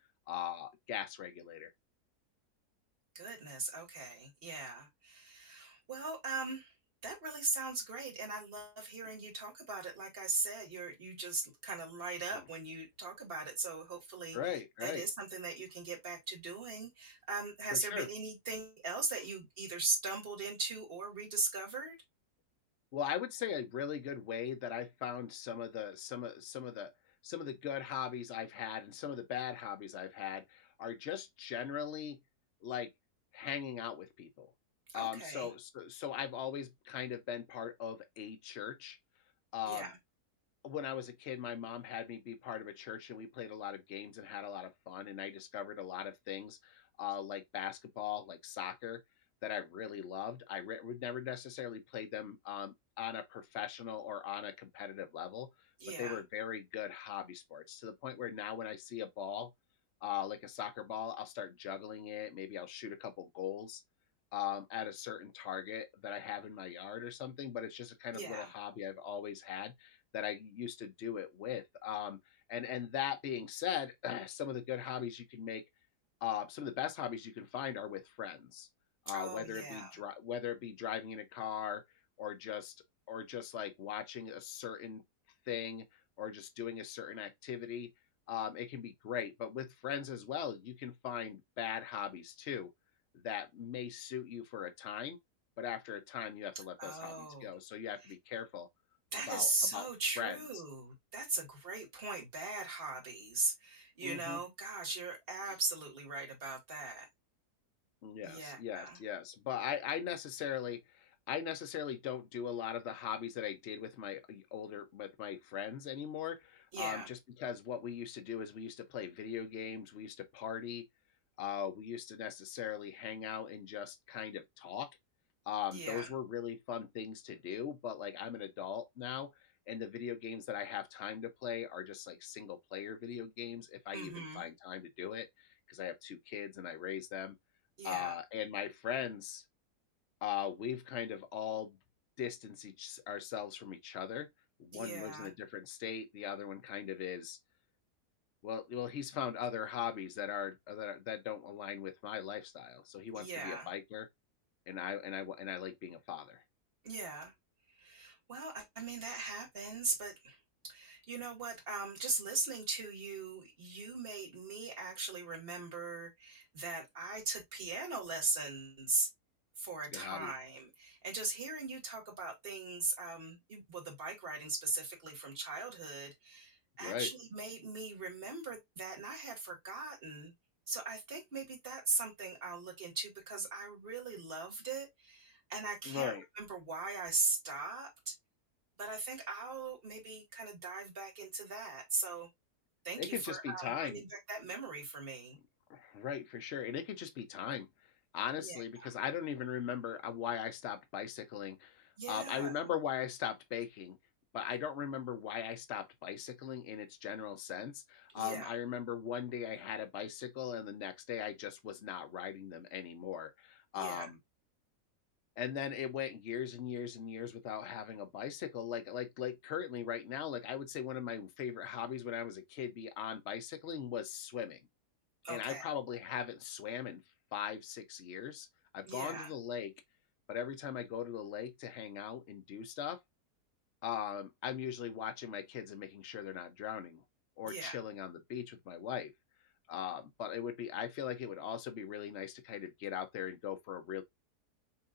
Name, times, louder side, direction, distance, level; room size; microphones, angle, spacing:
voice 1, 0.3-1.7 12.3-12.4 14.3-15.1 17.7-18.1 22.9-26.9 27.2-32.2 32.6-32.9 33.3-34.5 34.9-39.0 39.5-39.9 40.6-49.0 49.4-55.5 56.0-59.5 60.0-63.8 64.3-72.2 72.5-75.6 76.2-78.7 79.1-81.8 82.2-82.7 83.1-85.0 85.5-87.9 88.3-92.7 93.1-95.2 95.6-98.7 99.1-99.9 100.2-100.4 104.0-104.4 108.0-120.9 121.4-124.9 125.5-129.3 129.7-137.4 137.8-139.4 140.2-141.8 142.2-144.3 144.6-147.4 148.4-154.1 154.7-156.4 169.9-170.3 176.8-177.1 185.9-186.2 193.0-194.0 195.7-197.7 198.1-204.0 204.3-214.2 215.4-224.6 225.3-227.0 227.3-228.5 228.7-229.7 230.3-233.0 233.8-237.0 237.4-239.1 239.7-244.0, left 9 dB, 55° left, 0.9 m, -40 dB
voice 2, 3.1-6.7 7.0-21.9 34.9-35.5 39.7-40.0 55.8-56.2 68.1-68.5 79.1-79.9 96.8-97.5 99.1-107.1 108.2-109.0 116.7-117.1 125.7-126.1 133.9-134.5 137.8-138.1 144.7-145.3 153.1-153.7 156.8-157.3 157.8-160.4 160.6-169.1 169.6-180.3 180.7-188.1 188.8-192.3 192.8-195.4 198.4-198.9 202.0-202.5 208.1-208.5 213.8-214.1 225.2-225.6 228.8-229.3 237.4-237.8, right 3 dB, 35° right, 1.7 m, -39 dB
5.6 x 2.6 x 2.4 m
omnidirectional pair, 1.8 m